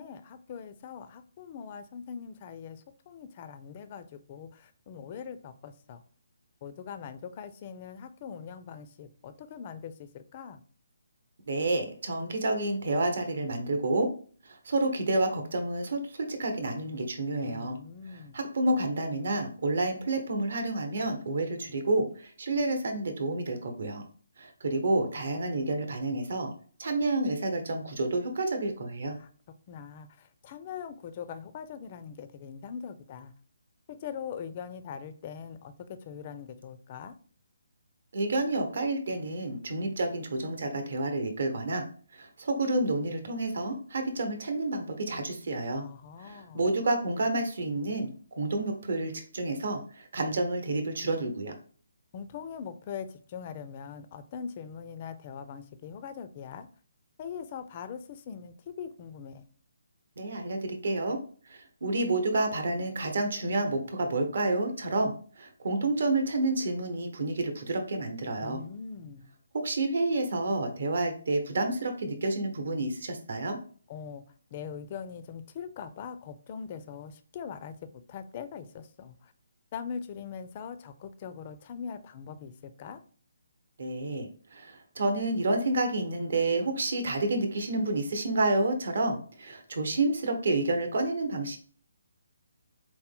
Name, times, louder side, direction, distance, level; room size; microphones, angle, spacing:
voice 1, 0.0-6.0 6.6-10.6 17.4-18.4 29.2-29.3 29.7-33.3 33.9-37.1 45.7-46.7 52.1-56.7 57.2-59.4 68.4-69.3 73.9-74.2 74.5-79.3 79.7-83.0, left 7 dB, 30° left, 0.3 m, -42 dB
voice 2, 11.5-14.1 14.6-17.8 18.1-24.0 24.4-26.5 26.8-29.2 38.1-41.8 42.2-45.8 46.2-48.1 48.4-51.5 60.2-61.2 61.5-68.6 69.5-73.6 83.8-91.6, right 2 dB, 60° right, 0.8 m, -29 dB
4.5 x 2.1 x 3.6 m
hypercardioid pair, 165°, 0 cm